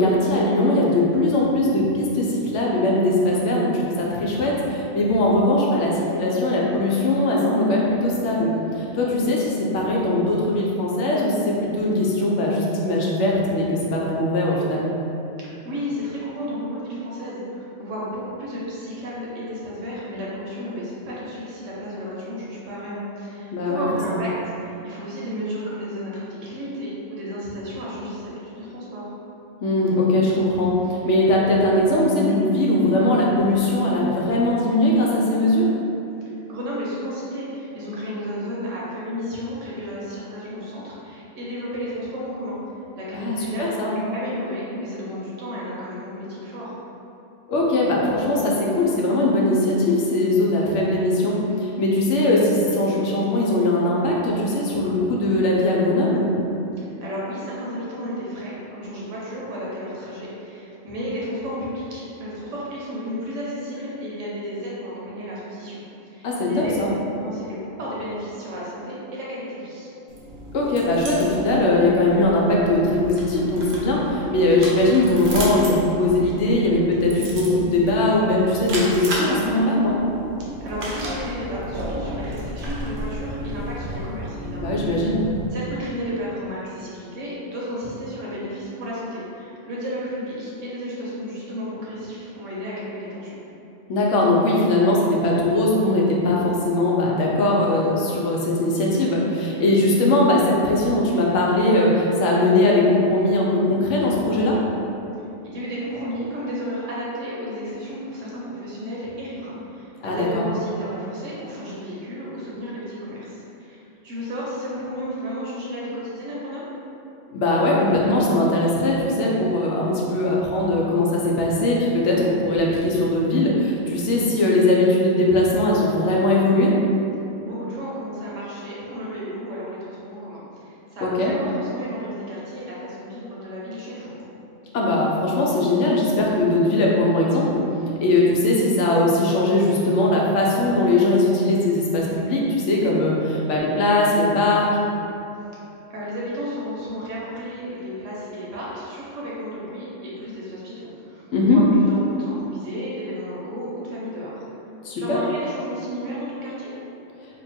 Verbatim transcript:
À partir à Lyon, il y a de plus en plus de pistes cyclables et même d'espaces verts, donc je trouve ça très chouette. Mais bon, en revanche, bah, la circulation et la pollution, elles semblent quand même plutôt stables. Toi, tu sais si c'est pareil dans d'autres villes françaises ou si c'est plutôt une question bah, juste d'image verte, mais que c'est pas vraiment vert au final? Oui, c'est très courant dans beaucoup de villes françaises. On voit beaucoup plus de pistes cyclables et d'espaces verts, mais la pollution ne baisse pas tout de suite si la place de la voiture ne change pas vraiment. Bah Pour ouais, avoir un forcément. impact, il faut aussi des mesures comme des zones à trafic limité ou des incitations à changer ses habitudes de transport. Hmm, ok, je comprends. Mais tu as peut-être un exemple, tu sais, d'une ville où vraiment la pollution, elle a vraiment diminué grâce à ces mesures? Grenoble est souvent cité. Ils ont créé une zone à faible émission, réduit la circulation au centre et développé les transports en commun. La Ah, qualité de l'air super s'est ça. donc améliorée, mais ça demande du temps et un engagement politique fort. OK, bah, franchement, ça, c'est cool, c'est vraiment une bonne initiative, ces zones à faible émission. Mais tu sais, heu, si ces change changements, ils ont eu un impact, tu sais, sur le coût de la vie à Grenoble? Alors oui, certains habitants ont eu des frais, comme changer de voiture ou adapter leur trajet, mais les transports en public, les transports publics sont devenus plus accessibles et il y a eu des aides pour accompagner la transition. Ah, c'est top L'idée, ça. c'est de compenser les coûts par des bénéfices sur la santé et la qualité de vie. OK, bah, chouette, au final, heu, il y a quand même eu un impact, heu, très positif, donc c'est bien. Mais, heu, j'imagine qu'au moment où ils ont proposé l'idée, il y avait peut-être eu beaucoup de débats ou même, tu sais, des réflexions à ce moment-là, non? Alors oui, il y a eu des débats, surtout sur les restrictions pour les voitures et l'impact sur les commerces, évidemment. Ouais, j'imagine. Certains craignaient de perdre en accessibilité, d'autres insistaient sur les bénéfices pour la santé. Le dialogue public et des ajustements justement progressifs ont aidé à calmer les tensions. D'accord, donc oui, finalement, c'était pas tout rose, tout le monde n'était pas forcément, bah, d'accord, heu, sur, heu, cette initiative. Et justement, bah, cette pression dont tu m'as parlé, heu, ça a mené à des compromis un peu concrets dans ce projet-là? Il y a eu des compromis, comme des horaires adaptés ou des exceptions pour certains professionnels et riverains. Ah Des aides ont d'accord. aussi été renforcées pour changer de véhicule ou soutenir les petits commerces. Tu veux savoir si ces compromis ont vraiment changé la vie quotidienne à Grenoble? Bah, ouais, complètement, ça m'intéresserait, tu sais, pour, heu, un petit peu apprendre, heu, comment ça s'est passé, puis peut-être on pourrait l'appliquer sur d'autres villes. Tu sais si, heu, les habitudes de déplacement, elles ont vraiment évolué? Beaucoup de gens ont commencé à marcher, prendre le vélo ou alors les transports en commun. Ça a OK. vraiment transformé l'ambiance des quartiers et la façon de vivre de la ville chaque jour. Ah bah, franchement, c'est génial, j'espère que d'autres villes, elles prendront exemple. Et heu, tu sais si ça a aussi changé justement la façon dont les gens, ils utilisent ces espaces publics, tu sais, comme, heu, bah, les places, les parcs? Heu, les habitants se sont réappropriés les places et les parcs, surtout avec moins de bruit et plus d'espaces piétons. On voit plus de Mmh. routes improvisées, d'événements locaux ou de familles dehors. Tu as remarqué Super. des changements similaires dans ton quartier?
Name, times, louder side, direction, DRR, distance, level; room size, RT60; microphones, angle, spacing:
voice 1, 0.0-14.8 23.5-23.9 24.1-24.2 29.6-35.7 43.1-43.9 47.5-56.3 66.2-66.9 70.5-80.0 84.6-85.2 93.9-104.6 110.0-110.4 117.3-126.7 131.0-131.3 134.7-137.6 138.0-144.7 151.3-151.6 154.8-155.2, left 2 dB, 75° left, -3 dB, 0.9 m, -20 dB
voice 2, 15.4-24.3 24.6-29.1 36.5-42.6 42.9-46.8 57.0-66.8 67.2-69.9 80.6-84.7 85.5-93.4 105.4-116.6 127.4-134.1 145.9-154.5 155.0-156.7, equal, 80° right, -6 dB, 1.2 m, -32 dB
sound 1, 70.1-85.5, right 1 dB, 60° right, 0.8 m, -33 dB
2.9 x 2.2 x 4.1 m, 2.9 s
omnidirectional pair, 1.3 m